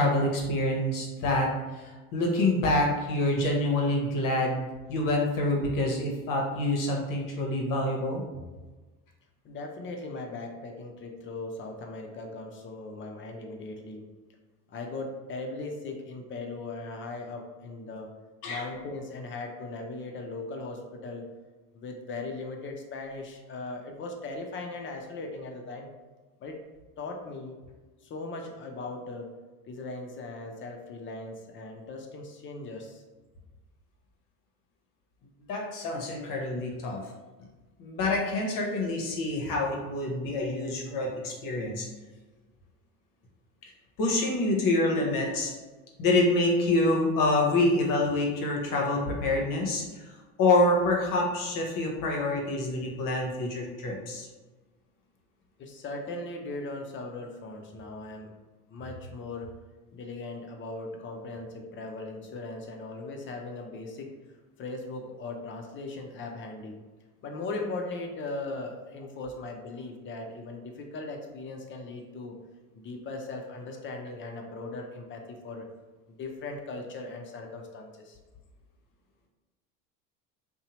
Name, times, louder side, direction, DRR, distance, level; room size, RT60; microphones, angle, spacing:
voice 1, 0.0-1.5 2.1-8.2 18.4-18.6 35.5-37.0 37.8-41.9 44.0-45.5 46.0-49.8 50.4-54.3, left 2 dB, 45° left, 0 dB, 0.8 m, -26 dB
voice 2, 9.4-14.0 14.7-18.1 18.5-21.3 21.7-25.9 26.4-26.6 27.0-27.6 28.0-29.3 29.7-33.0 55.6-58.3 58.7-59.5 59.9-64.1 64.6-66.8 67.2-72.4 72.7-75.7 76.1-78.2, left 3 dB, 30° left, 2 dB, 0.5 m, -38 dB
2.7 x 2.1 x 2.9 m, 1.2 s
hypercardioid pair, 75°, 45 cm